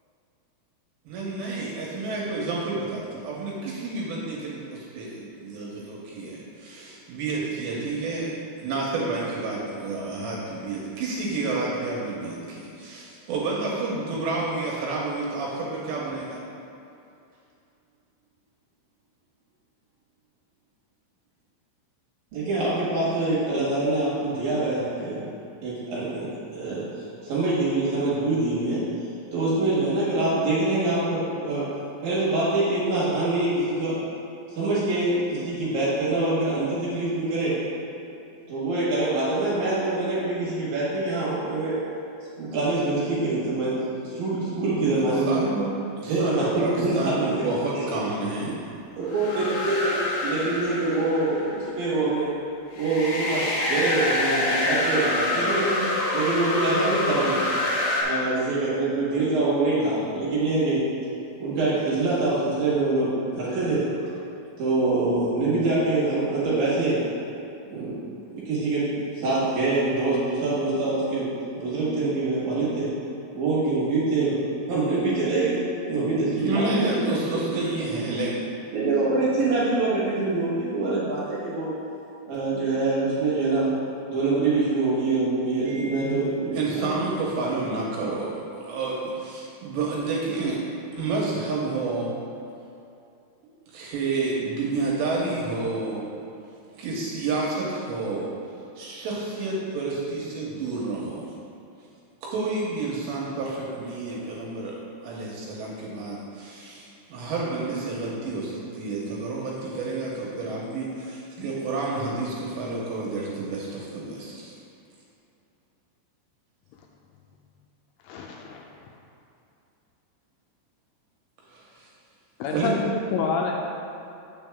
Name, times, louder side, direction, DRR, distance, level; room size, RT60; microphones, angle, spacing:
voice 1, 1.1-8.3 8.6-16.4 45.0-48.6 76.4-78.3 86.5-90.6 90.9-92.1 93.7-96.0 96.8-98.3 98.8-101.3 102.2-114.5 121.5-121.9 122.5-122.7, right 3 dB, 80° right, -4 dB, 2.8 m, -30 dB
voice 2, 22.3-25.3 25.6-26.3 26.5-26.9 27.2-28.8 29.3-31.7 32.0-34.0 34.5-37.6 38.5-41.8 42.4-45.4 46.0-47.4 47.7-48.0 49.0-50.0 50.2-52.3 52.8-55.8 56.1-57.4 58.0-60.8 61.4-63.9 64.6-67.0 67.7-67.9 68.3-68.9 69.1-71.3 71.6-72.9 73.3-74.4 74.7-75.6 75.9-77.5 78.7-81.7 82.3-83.7 84.1-87.0, right 2 dB, 60° right, -9 dB, 2.7 m, -25 dB
sound 1, 49.1-51.6 52.7-58.0, left 1 dB, 65° left, 3.0 m, -26 dB
voice 3, 118.0-118.6 122.4-123.5, left 5 dB, 85° left, 0 dB, 2.7 m, -28 dB
7.3 x 6.5 x 3.5 m, 2.6 s
omnidirectional pair, 5.5 m